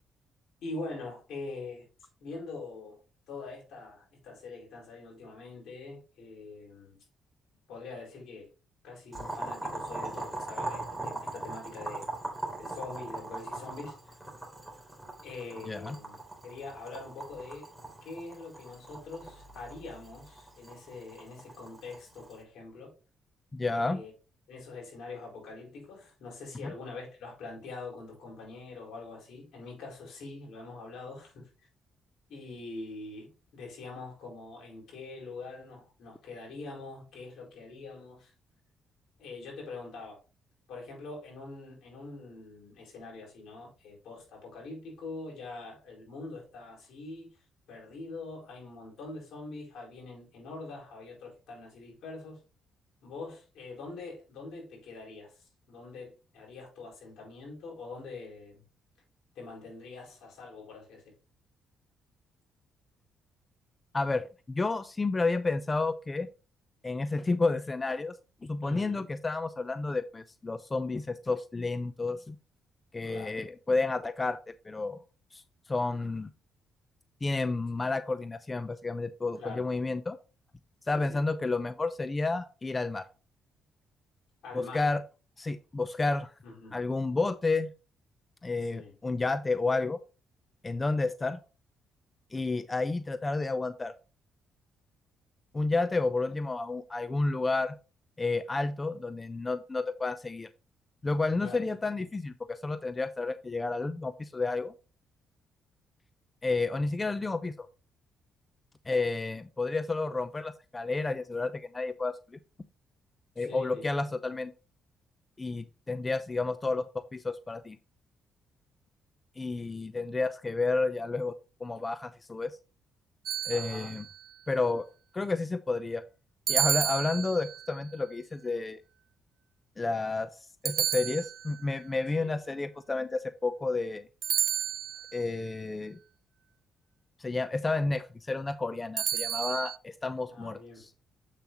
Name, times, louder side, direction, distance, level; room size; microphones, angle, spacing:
voice 1, 0.6-3.0 3.3-7.0 7.7-8.5 8.8-12.1 12.6-14.1 15.2-16.2 16.4-17.7 18.0-22.9 23.7-24.1 24.5-31.5 32.3-38.3 39.2-40.2 40.7-52.4 53.0-58.6 59.3-61.1 68.6-69.1 73.1-73.4 79.4-79.6 80.9-81.2 84.4-84.9 86.4-86.8 88.6-88.9 101.4-101.6 102.0-102.1 113.4-114.4 123.5-123.9 132.1-132.3 140.3-140.8, left 3 dB, 75° left, 4.5 m, -44 dB
Boiling, 9.1-22.4, right 2 dB, 5° right, 3.0 m, -40 dB
voice 2, 23.5-24.0 26.6-26.7 63.9-66.3 66.8-68.2 68.4-72.4 72.9-75.0 75.3-75.4 75.7-76.3 77.2-80.2 80.8-83.1 84.5-85.0 85.4-86.3 86.7-87.7 88.4-90.0 90.6-91.4 92.3-93.9 95.5-97.7 98.2-100.5 101.0-104.7 106.4-107.7 108.9-112.4 113.4-114.5 115.4-117.8 119.4-121.3 121.6-122.6 123.4-124.1 124.5-124.9 125.1-126.0 126.5-128.8 129.8-134.0 135.1-136.0 137.2-140.9, left 3 dB, 25° left, 0.5 m, -31 dB
Entrance Bell, 123.3-124.2 126.5-127.7 130.7-131.7 134.2-135.2 139.0-139.8, right 10 dB, 65° right, 0.3 m, -31 dB
7.5 x 6.9 x 2.9 m
cardioid pair, 90°, 0 cm